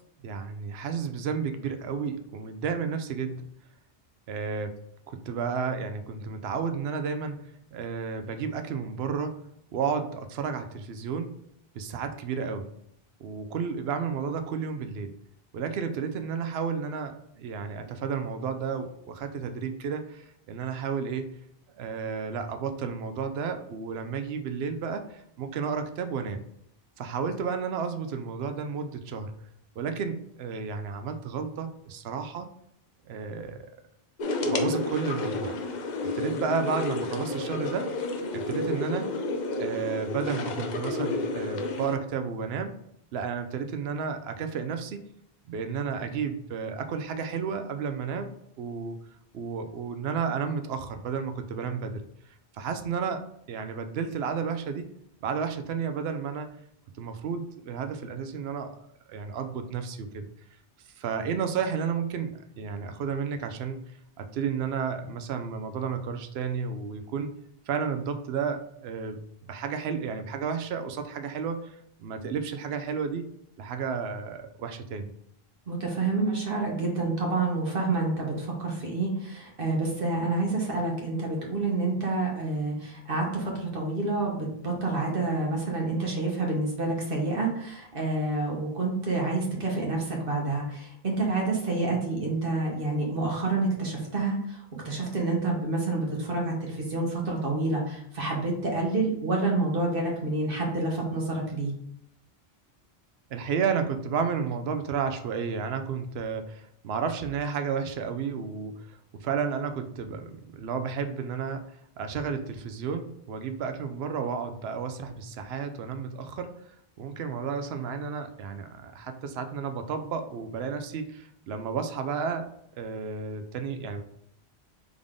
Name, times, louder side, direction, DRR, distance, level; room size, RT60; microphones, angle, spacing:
voice 1, 0.2-3.4 4.3-4.7 5.1-9.3 9.7-11.4 11.7-12.7 13.2-15.1 15.5-21.4 21.7-26.4 27.0-29.3 29.8-32.5 33.1-33.7 34.4-35.5 36.0-37.9 38.3-39.1 39.6-42.8 43.1-45.0 45.5-49.0 49.3-52.0 52.5-54.9 55.2-56.5 57.0-58.7 59.1-60.3 61.0-63.8 64.2-67.3 67.7-69.2 69.5-73.3 73.6-75.1 103.3-111.6 112.0-116.5 117.0-122.5 122.8-124.0, right 6 dB, 75° right, 8 dB, 0.8 m, -32 dB
sound 1, 34.2-42.0, left 2 dB, 50° left, 0.6 m, -31 dB
voice 2, 75.7-94.6 94.8-101.7, right 3 dB, 60° right, -1 dB, 1.2 m, -28 dB
3.6 x 3.4 x 3.6 m, 0.72 s
omnidirectional pair, 1.1 m